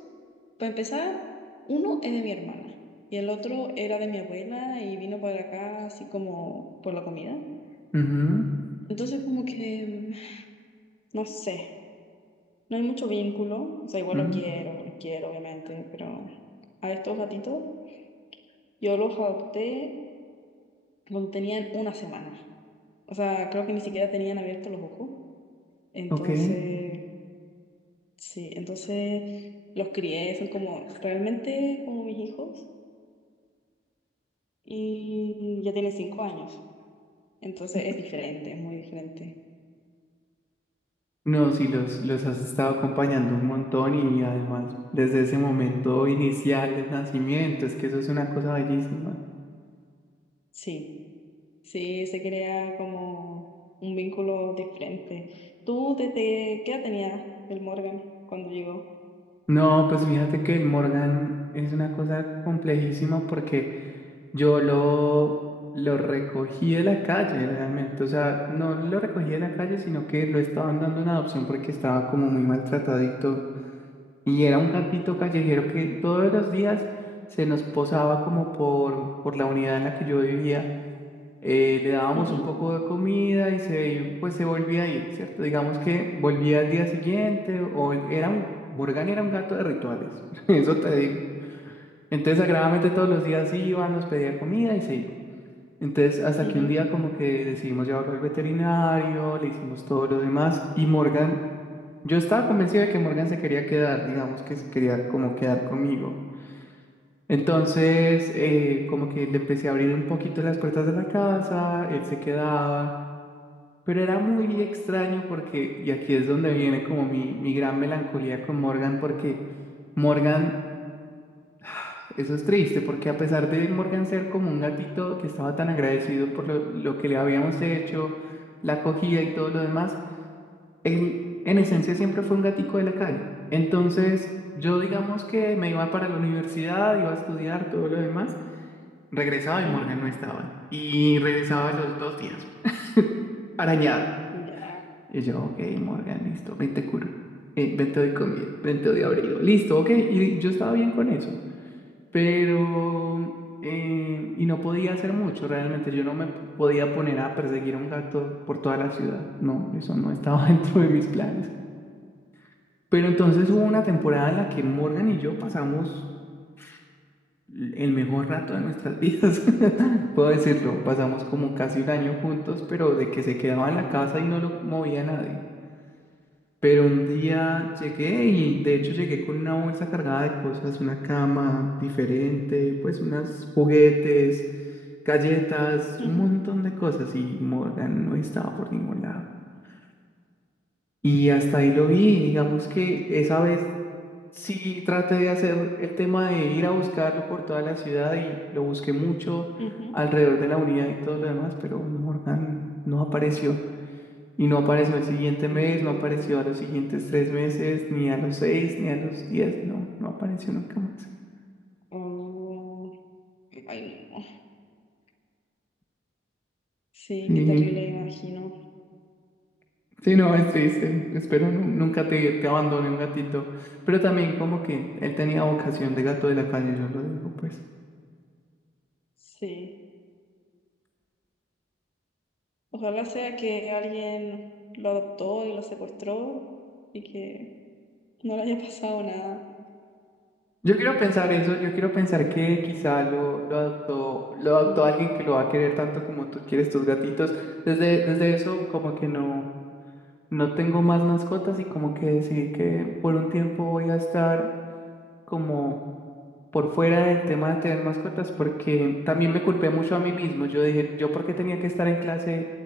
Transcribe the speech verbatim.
Para empezar, uno es de mi hermana y el otro era de mi abuela y vino para acá así como por la comida. Ujú. Entonces como que, no sé, no hay mucho vínculo. O sea, igual lo Mm. quiero, lo quiero obviamente, pero a estos gatitos yo los adopté cuando tenían una semana. O sea, creo que ni siquiera tenían abiertos los ojos. Ok. Entonces, sí, entonces los crié, son como realmente como mis hijos y ya tienen cinco años. Entonces es diferente, es muy diferente. No, sí, los, los has estado acompañando un montón y además desde ese momento inicial del nacimiento, es que eso es una cosa bellísima. Sí, sí, se crea como un vínculo diferente. ¿Tú desde qué edad tenías el Morgan cuando llegó? No, pues fíjate que el Morgan es una cosa complejísima porque yo lo, lo recogí de la calle realmente, o sea, no lo recogí de la calle, sino que lo estaban dando en adopción porque estaba como muy maltratadito. Y era un gatito callejero que todos los días se nos posaba como por, por la unidad en la que yo vivía. Eh, le dábamos un poco de comida y se, pues se volvía a ir, ¿cierto? Digamos que volvía al día siguiente o era un, Morgan era un gato de rituales, eso te digo. Entonces sagradamente todos los días iba, nos pedía comida y se iba. Entonces hasta Ujú, que un día ujú. como que decidimos llevarlo al veterinario, le hicimos todo lo demás y Morgan, yo estaba convencido de que Morgan se quería quedar, digamos que se quería como quedar conmigo. Entonces, eh, como que le empecé a abrir un poquito las puertas de la casa, él se quedaba, pero era muy extraño porque, y aquí es donde viene como mi, mi gran melancolía con Morgan, porque Morgan, eso es triste, porque a pesar de Morgan ser como un gatito que estaba tan agradecido por lo, lo que le habíamos hecho, la acogida y todo lo demás, él en esencia siempre fue un gatico de la calle. Entonces, yo digamos que me iba para la universidad, iba a estudiar todo lo demás, regresaba y Morgan no estaba. Y regresaba a los dos días, arañado. Ujú. Ya. Y yo, ok, Morgan, listo, ven te curo. Eh, ven te doy comida, ven te doy abrigo. Listo, ok. Y yo estaba bien con eso. Pero, eh, y no podía hacer mucho realmente. Yo no me podía poner a perseguir a un gato por toda la ciudad. No, eso no estaba dentro de mis planes. Pero entonces hubo una temporada en la que Morgan y yo pasamos el mejor rato de nuestras vidas. Puedo decirlo, pasamos como casi un año juntos, pero de que se quedaba en la casa y no lo movía nadie. Pero un día llegué y de hecho llegué con una bolsa cargada de cosas, una cama diferente, pues unos juguetes, galletas, un Ujú. montón de cosas y Morgan no estaba por ningún lado. Y hasta ahí lo vi, digamos que esa vez sí traté de hacer el tema de ir a buscarlo por toda la ciudad y lo busqué mucho Ujú. alrededor de la unidad y todo lo demás, pero Morgan no apareció. Y no apareció el siguiente mes, no apareció a los siguientes tres meses, ni a los seis, ni a los diez, no, no apareció nunca más. Oh, ay, no. Sí, qué terrible, me Sí, imagino. sí, no, es triste. Espero nu- nunca te, te abandone un gatito. Pero también como que él tenía vocación de gato de la calle, yo lo digo, pues. Sí. Ojalá sea que alguien lo adoptó y lo secuestró y que no le haya pasado nada. Yo quiero pensar eso, yo quiero pensar que quizá lo, lo adoptó, lo adoptó alguien que lo va a querer tanto como tú quieres tus gatitos. Desde, desde eso como que no, no tengo más mascotas y como que decidí que por un tiempo voy a estar como por fuera del tema de tener mascotas porque también me culpé mucho a mí mismo. Yo dije, ¿yo por qué tenía que estar en clase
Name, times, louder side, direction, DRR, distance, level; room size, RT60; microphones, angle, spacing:
voice 1, 0.6-1.2 1.7-2.7 3.1-7.5 8.9-10.4 11.1-11.7 12.7-16.3 16.8-17.6 18.8-19.9 21.1-22.4 23.1-25.1 25.9-27.0 28.2-29.4 29.7-32.5 34.7-36.6 37.4-39.3 50.6-50.9 51.7-53.4 53.8-57.2 57.5-58.8 69.3-69.8 82.1-82.4 96.4-96.8 131.6-131.8 134.8-134.9 139.6-139.9 142.3-142.5 144.3-144.8 163.6-163.8 186.0-186.3 199.6-200.0 205.5-206.3 211.9-212.9 213.5-214.4 217.0-218.5 229.4-229.7 232.7-234.4 234.7-236.4 236.9-237.5 238.2-239.4 244.7-244.9, left 1 dB, 30° left, 6 dB, 1.0 m, -31 dB
voice 2, 7.9-8.5 14.1-14.4 26.1-26.5 41.3-49.2 59.5-63.6 64.3-65.3 65.7-73.4 74.3-76.8 77.4-80.7 81.4-88.4 88.7-91.2 91.5-91.7 92.1-95.1 95.8-101.4 102.0-106.1 107.3-113.0 113.9-119.4 120.0-120.5 121.6-128.3 128.6-129.9 130.8-131.2 131.4-133.3 133.5-134.3 134.6-138.3 139.1-143.1 143.6-144.1 144.6-144.7 145.1-147.1 147.6-151.4 152.1-153.3 153.6-156.3 156.6-161.5 162.9-166.0 166.6-166.8 167.5-175.4 176.6-184.4 185.1-189.2 191.0-193.7 194.3-199.4 199.9-203.6 204.4-210.9 217.3-217.7 220.0-227.6 240.6-249.5 250.3-254.5 255.3-255.8 256.5-262.4, equal, 15° left, 2 dB, 0.8 m, -24 dB
18.0 x 8.0 x 8.4 m, 2.1 s
head